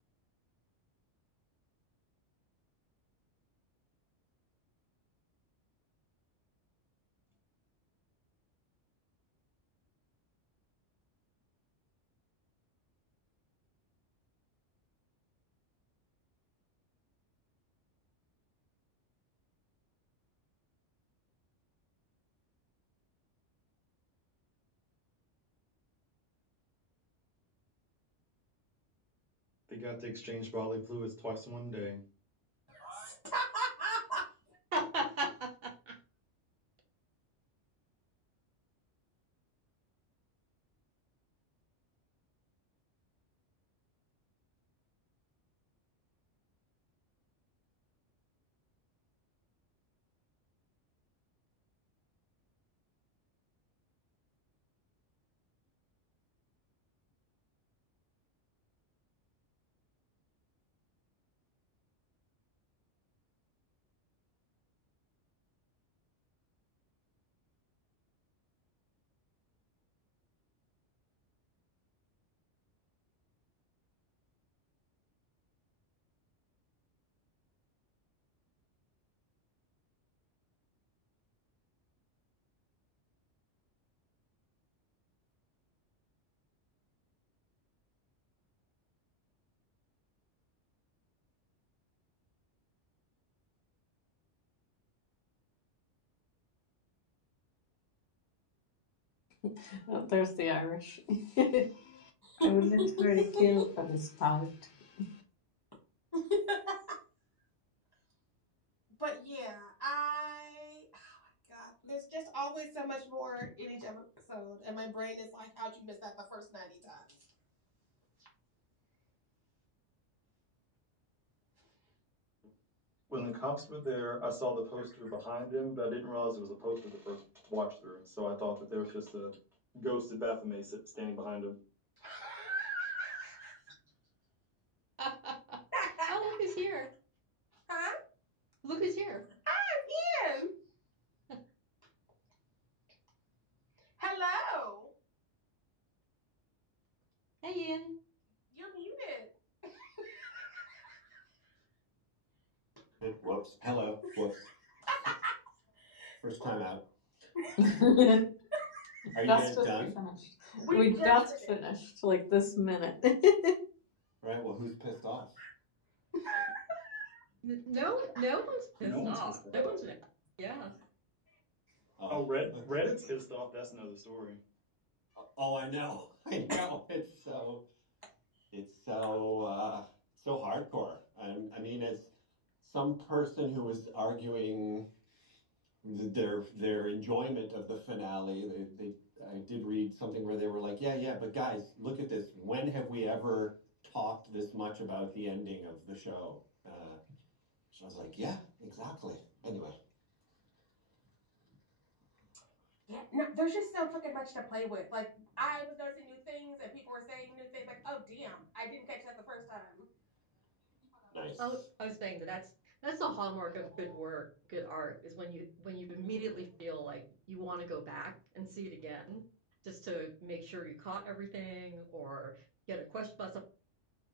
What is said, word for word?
They got to exchange bodily fluids twice in one day. Oh, there's the Irish. I would literally kill for this part. But yeah, I, oh my God, there's just always so much more in each episode, and my brain is like, how'd you miss that the first ninety times? When the cops were there, I saw the poster behind them, but I didn't realize it was a poster the first watch through. So I thought that there was just a ghost of Baphomet standing behind him. Oh, look who's here. Huh? Look who's here. I'm here. Hello. Hey, Ian. You're muted. Whoops. Hello. Whoops. First time out. Are you guys done? We, we just, just finished. finished, like this minute. Right, well, who's pissed off? No, no one's pissed no off. One's no one's, yeah. Oh, Red, Reddit's pissed off. That's another story. Oh, I know. I know. It's so, it's so, uh, so hardcore. I, I mean, it's some person who was arguing their their enjoyment of the finale. They, they I did read something where they were like, yeah, yeah, but guys, look at this. When have we ever talked this much about the ending of the show? Uh, so I was like, yeah, exactly. Anyway. Yeah, no, there's just so fucking much to play with. Like, I was noticing new things, and people were saying new things. Like, oh, damn, I didn't catch that the first time. Nice. I was, I was saying that that's that's the hallmark of good work, good art, is when you when you immediately feel like you want to go back and see it again, just to make sure you caught everything, or get a question about something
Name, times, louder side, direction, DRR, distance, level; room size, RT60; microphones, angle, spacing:
voice 1, 29.7-32.0 123.1-129.4 129.7-131.5 168.8-169.2 169.4-169.6 172.1-174.4, left 1 dB, ahead, -4 dB, 0.8 m, -38 dB
voice 2, 32.7-34.3 102.4-102.5 102.8-103.1 103.3-103.7 106.1-107.0 109.0-111.2 111.5-114.0 114.3-117.0 132.0-133.5 135.7-136.1 137.7-138.0 139.5-140.5 144.0-144.9 148.5-149.3 149.6-151.2 154.9-155.3 155.8-156.2 157.3-157.6 158.5-159.2 160.6-161.1 161.4-161.5 165.4-165.5 166.1-167.1 176.5-176.6 202.9-205.1 205.4-209.8, right 1 dB, 30° left, -4 dB, 0.5 m, -37 dB
voice 3, 34.7-36.0 135.0-135.6 136.1-136.9 138.6-139.2 141.3-141.4 147.4-147.9 167.4-169.9 170.4-170.7 211.4-212.5 212.8-217.0 217.3-219.2 219.6-223.4, right 3 dB, 60° right, 2 dB, 0.7 m, -38 dB
voice 4, 99.4-101.7 101.9-102.0 102.4-104.5 105.0-105.1 157.6-158.2 159.3-159.4 160.0-160.1 160.4-161.2 161.5-163.5, left 6 dB, 70° left, 4 dB, 0.8 m, -28 dB
voice 5, 153.0-154.8 156.2-156.8 157.2-157.3 157.6-157.8 159.1-159.9 164.2-165.3 172.0-172.2 175.4-177.6 178.5-179.9 180.2-182.0 182.6-184.8 185.3-185.4 185.8-193.5 193.9-196.4 196.6-197.0 197.7-199.8 211.1-211.4 213.7-214.0, equal, 25° right, -3 dB, 0.5 m, -37 dB
2.6 x 2.4 x 2.6 m, 0.34 s
omnidirectional pair, 1.2 m